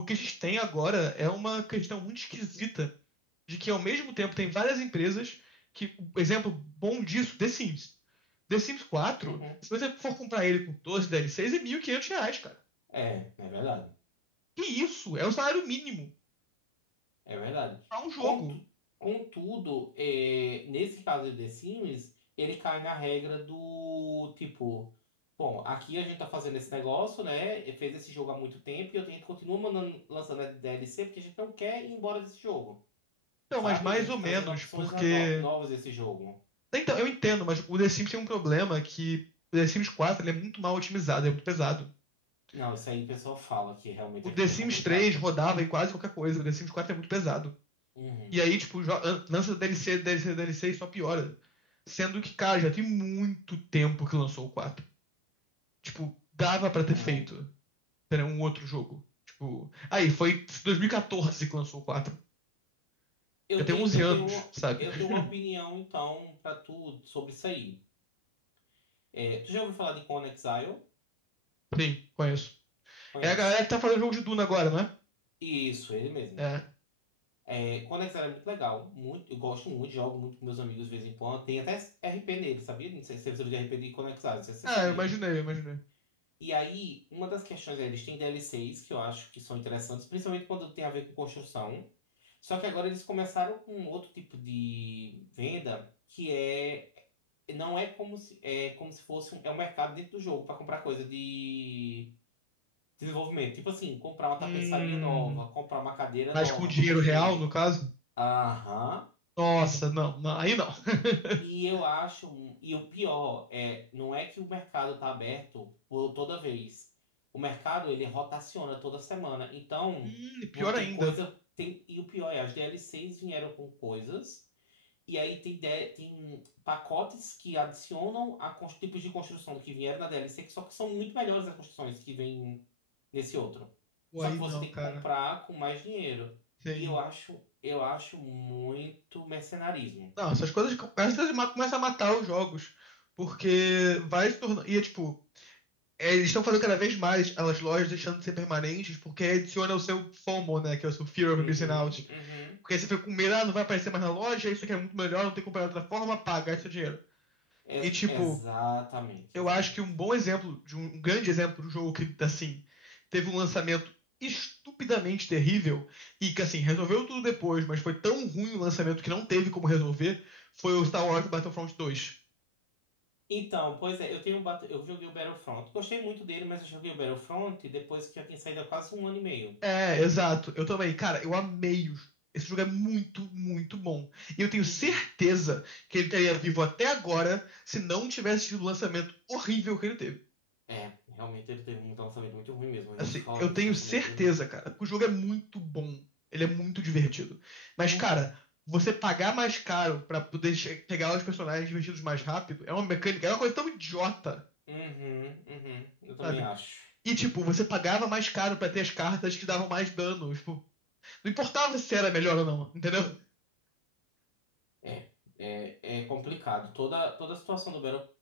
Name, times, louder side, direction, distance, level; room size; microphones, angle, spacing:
voice 1, 0.0-2.9 3.5-5.3 5.7-7.9 8.5-9.4 9.7-12.4 14.6-16.1 17.9-18.5 33.5-35.5 36.7-39.2 39.5-41.9 44.2-47.5 48.3-51.3 51.9-54.7 55.8-56.1 56.4-57.5 58.1-59.0 59.4-62.2 63.7-65.2 71.7-72.5 72.9-74.9 76.4-76.6 84.7-85.8 104.4-105.4 106.3-107.9 109.4-111.4 120.0-121.1 134.1-135.0 136.6-137.0 140.2-142.9 143.2-145.5 146.0-157.0 157.8-158.4 159.3-163.8 164.2-164.5 164.8-172.1 179.6-182.1 182.3-190.2 193.0-196.0 196.3-198.3 198.7-204.4 206.2-206.4 207.0-210.6 211.0-213.2, equal, ahead, 0.4 m, -30 dB
voice 2, 9.2-9.5 12.9-13.9 17.3-17.8 18.2-18.6 19.0-22.1 22.4-24.9 25.4-32.7 33.6-36.4 42.5-45.2 48.0-48.4 56.9-57.3 63.5-64.5 64.8-67.8 69.1-70.8 73.1-73.4 75.4-76.4 77.5-85.1 86.4-91.9 92.4-96.9 97.5-102.1 103.0-106.7 107.1-107.4 108.2-109.1 111.4-116.8 117.3-120.1 120.5-121.3 121.6-124.4 125.1-132.6 133.1-133.7 134.2-136.3 136.7-140.1 151.4-152.6 157.7-159.5 173.3-179.5 184.6-185.0 190.7-193.5 193.8-194.2 197.9-198.3 204.7-206.9 214.8-215.0 215.4-218.0, left 5 dB, 60° left, 0.5 m, -35 dB
2.6 x 2.1 x 2.6 m
figure-of-eight pair, 90°, 0 cm